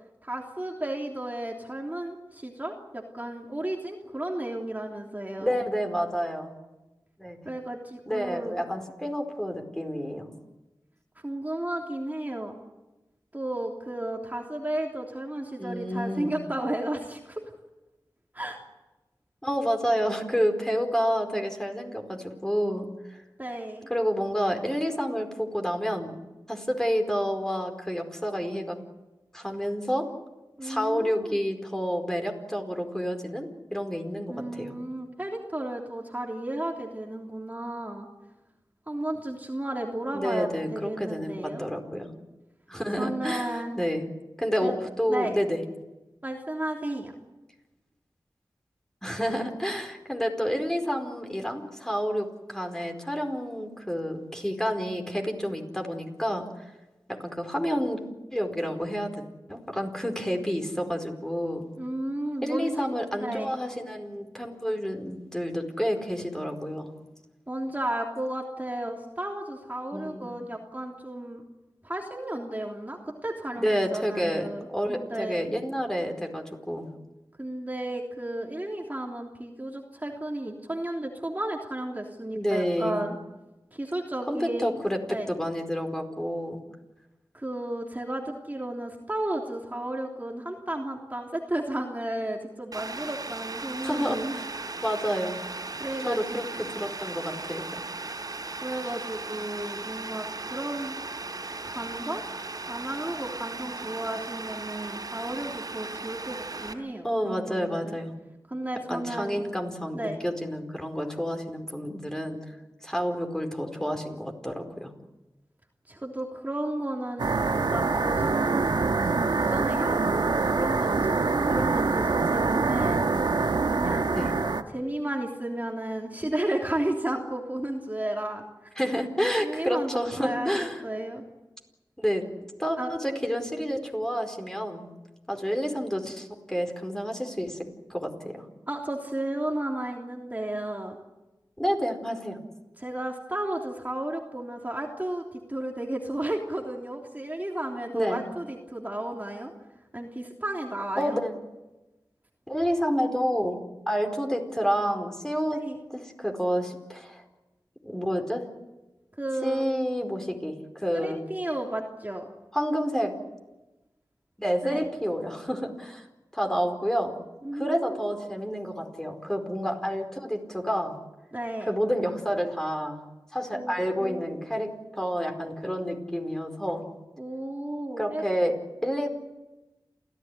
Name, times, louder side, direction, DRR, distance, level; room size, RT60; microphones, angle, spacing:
voice 1, 0.2-5.5 7.4-8.6 11.2-12.5 13.3-17.5 18.3-18.6 23.4-23.9 30.6-31.4 34.3-38.1 38.9-41.6 43.0-43.8 44.6-44.7 45.1-45.3 46.2-47.1 61.8-62.9 63.2-63.5 67.5-71.4 71.8-75.5 77.4-83.2 83.7-84.8 85.1-85.3 87.3-94.4 95.7-96.6 98.6-101.0 101.6-102.2 102.7-108.0 108.5-109.4 109.9-110.2 115.9-118.7 119.4-121.1 121.4-123.1 123.5-124.1 124.7-128.4 129.4-131.2 132.7-132.9 138.7-141.0 142.8-149.5 149.9-151.2 155.7-155.8 159.2-159.6 160.9-162.2 164.6-164.8 167.4-168.1 171.3-171.7 173.5-174.3 177.2-178.2, right 1 dB, 20° right, 0 dB, 3.3 m, -33 dB
voice 2, 5.4-6.6 7.2-7.5 8.1-10.3 15.6-16.3 19.4-23.2 23.9-26.2 26.5-28.8 29.3-30.1 30.6-34.7 40.1-42.1 42.7-44.1 44.4-45.6 49.0-56.5 57.1-58.0 58.3-59.2 59.5-61.7 62.4-66.9 69.9-70.4 73.5-76.9 82.3-83.1 84.3-86.6 93.8-94.5 94.8-95.4 96.0-97.8 107.0-108.1 108.9-112.4 112.8-114.9 124.1-124.3 128.8-130.8 132.0-132.3 132.6-134.9 135.3-138.4 141.6-142.4 147.9-148.2 151.0-151.3 152.5-153.6 153.9-157.2 157.8-158.5 159.4-161.2 162.5-163.2 164.4-166.0 166.3-167.1 167.5-171.0 171.7-173.0 173.3-176.9 178.0-178.6 178.8-179.1, equal, 5° left, 4 dB, 4.7 m, -29 dB
Boiling, 92.7-106.7, right 3 dB, 60° right, 3.9 m, -37 dB
sound 1, 117.2-124.6, right 4 dB, 75° right, 1.4 m, -25 dB
28.5 x 15.5 x 10.0 m, 1.1 s
wide cardioid pair, 60°, 8 cm